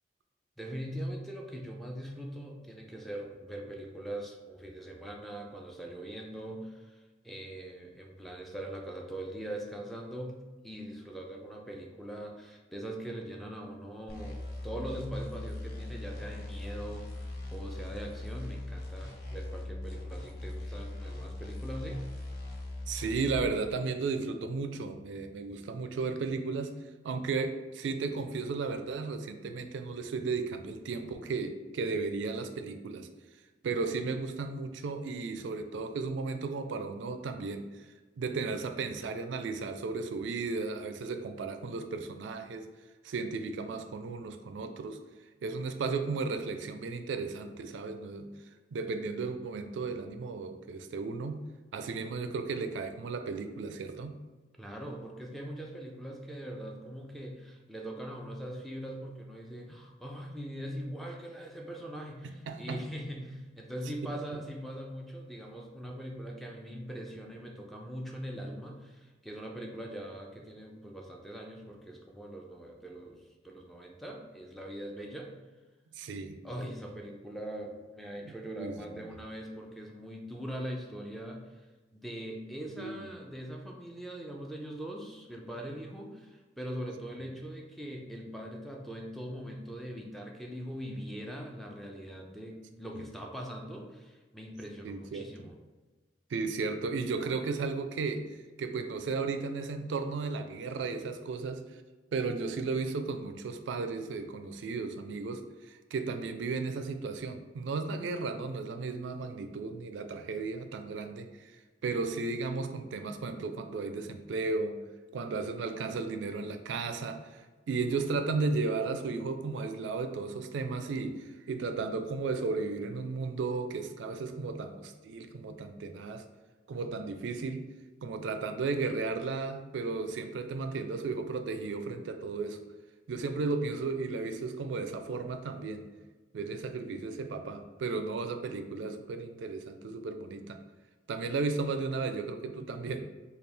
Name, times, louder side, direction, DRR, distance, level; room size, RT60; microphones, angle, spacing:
voice 1, 0.6-10.4 10.6-22.0 54.6-75.3 76.4-81.5 81.9-95.6, right 1 dB, ahead, 1 dB, 0.4 m, -41 dB
sound 1, 14.1-23.5, left 2 dB, 55° left, 0.6 m, -40 dB
voice 2, 22.9-26.8 27.0-33.1 33.6-37.9 38.2-42.7 43.0-45.0 45.4-48.3 48.7-51.4 51.7-54.2 62.5-62.8 75.9-76.4 78.2-79.0 82.7-83.1 94.8-95.3 96.3-98.3 98.6-101.6 102.1-111.5 111.8-114.8 115.1-117.4 117.7-126.3 126.7-127.7 128.0-132.6 133.1-135.9 136.3-140.6 141.1-143.1, right 4 dB, 85° right, 7 dB, 0.4 m, -34 dB
3.3 x 2.3 x 4.2 m, 1.2 s
head